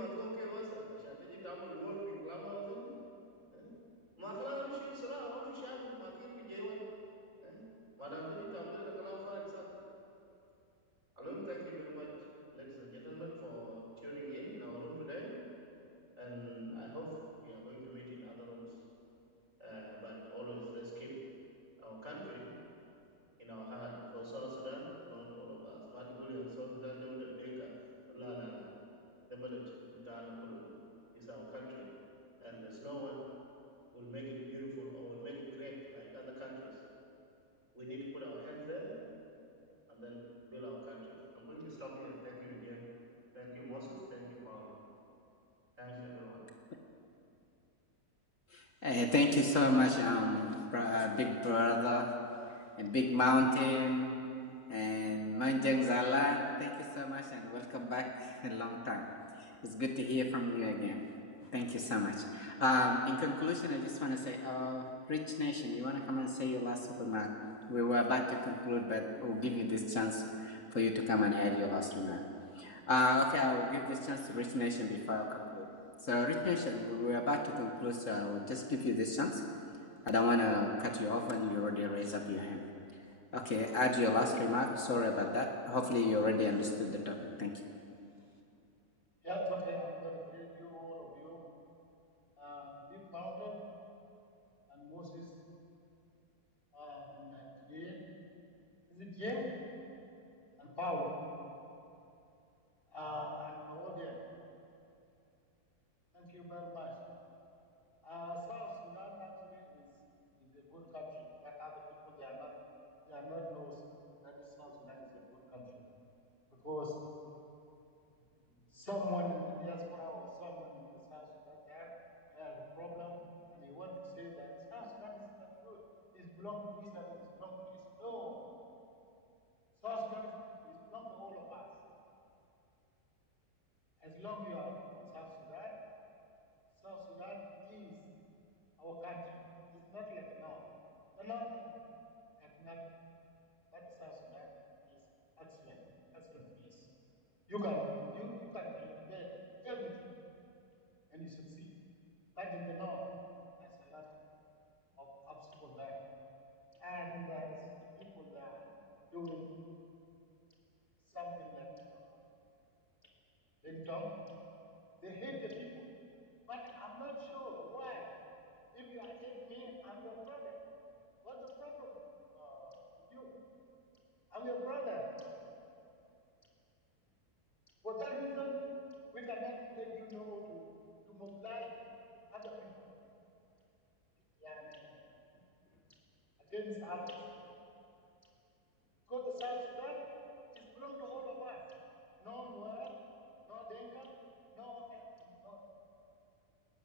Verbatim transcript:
Oke مثلا شايفين بيعمل وورك بلان زي ما خلاص امشي صراحه امشي شامل ما كيف بيجي وان ما دام تجي تعمل لك كلام فارغ ساكت. Alum, thank you very much, ladies and gentlemen, for tuning in in our room today, and I hope we are going to meet in other rooms. Uh, but always let's keep our country in our heart, because South Sudan belongs to all of us. Matiguli and South Sudan, they would Denka. La la la. The bullet Butana Kuluna is our country, and there's no one will make it beautiful or will make it great like other countries. We need to put our hands there and then build our country. I'm going to stop here. Thank you again. Thank you, Moses. Thank you, Paula. Thanks, everyone. Hey, thank you so much, um, uh, Big Brother, and Big Mountain, and Manjang Zala. Thank you so much, and welcome back. A long time. It's good to hear from you again. Thank you so much. Um, in conclusion, I just want to say, uh, Rich Nation, you want to come and say your last remark? We were about to conclude, but we'll give you this chance for you to come and add your last remark. Uh, okay, I will give this chance to Rich Nation before I conclude. So, Rich Nation, we were about to conclude, so I will just give you this chance. I don't want to cut you off when you already raised up your hand. Okay, add your last remark. Sorry about that. Hopefully, you already understood the topic. Thank you. Yeah, it's okay. I'm going to thank you, all of you. Uh, Big Mountain and Moses uh, and uh, Kadir. Is it Jing? And Paula. Uh, and audience. Thank you very much. Uh, South Sudan actually is is a good country. Like other people, they are not they are not knows that is South Sudan is a good country because someone in the diaspora or someone in the South Sudan there has a problem and he want to say that South Sudan is not good. It belong to this and it belong to this. No, South Sudan is, is belong to all of us. As long you are in South Sudan, South Sudan is our country. It's not like the North. The North got nothing, but the South Sudan is excellent, excellent place. You can you you can implement everything and you succeed. But in the North, there's a lot of obstacle there, and there's the people there doing something like uh, Bentong. They hate the people, but I'm not sure why. If you hate me, I'm your brother. What's the problem uh, with you? I'm your brother. For that reason, we cannot let you know to, to mobilize other people yani, against others. Because the South Sudan is belong to all of us. No Nuer, no Denka, no, no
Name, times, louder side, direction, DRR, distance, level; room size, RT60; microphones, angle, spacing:
voice 1, 0.0-2.9 3.5-3.7 4.2-6.8 7.4-7.6 8.0-9.7 11.2-12.1 12.5-15.3 16.2-18.8 19.6-21.1 21.8-22.5 23.4-27.7 28.1-28.7 29.3-30.7 31.1-31.9 32.4-33.2 33.9-36.8 37.7-39.0 39.9-42.8 43.3-44.8 45.8-46.4, equal, 50° right, -4 dB, 7.6 m, -45 dB
voice 2, 48.5-52.1 52.4-54.1 54.7-59.0 59.4-61.0 61.5-67.3 67.7-72.2 72.6-75.7 76.0-79.4 80.1-82.6 83.3-87.5, left 2 dB, 55° left, 3 dB, 1.8 m, -33 dB
voice 3, 89.2-91.4 92.4-93.6 94.7-95.3 96.7-98.0 98.9-99.5 100.6-101.1 102.9-104.2 106.1-106.9 108.0-109.9 110.4-111.7 112.0-112.5 113.1-113.8 114.2-115.8 116.6-117.0 118.7-121.9 122.3-123.2 123.5-125.8 126.1-128.4 129.8-130.3 130.6-131.7 134.0-135.7 136.8-137.4 137.7-137.9 138.8-139.2 139.7-140.6 141.2-141.7 142.4-142.8 143.7-144.5 144.9-145.0 145.4-145.8 146.1-146.9 147.5-149.3 149.6-149.9 151.1-151.7 152.4-153.0 153.6-154.1 155.0-156.0 156.8-157.6 158.0-158.7 159.1-159.5 161.1-162.0 163.6-164.1 165.0-165.8 166.5-168.1 168.7-170.5 171.2-172.0 172.3-173.3 174.3-175.0 177.8-178.5 179.1-180.6 181.1-181.7 182.3-182.7 184.4-185.0 186.4-187.1 189.1-190.0 190.5-191.6 192.2-192.9 193.5-194.1 194.5-195.7, equal, 35° left, -2 dB, 3.8 m, -44 dB
20.0 x 15.5 x 9.9 m, 2.6 s
omnidirectional pair, 1.7 m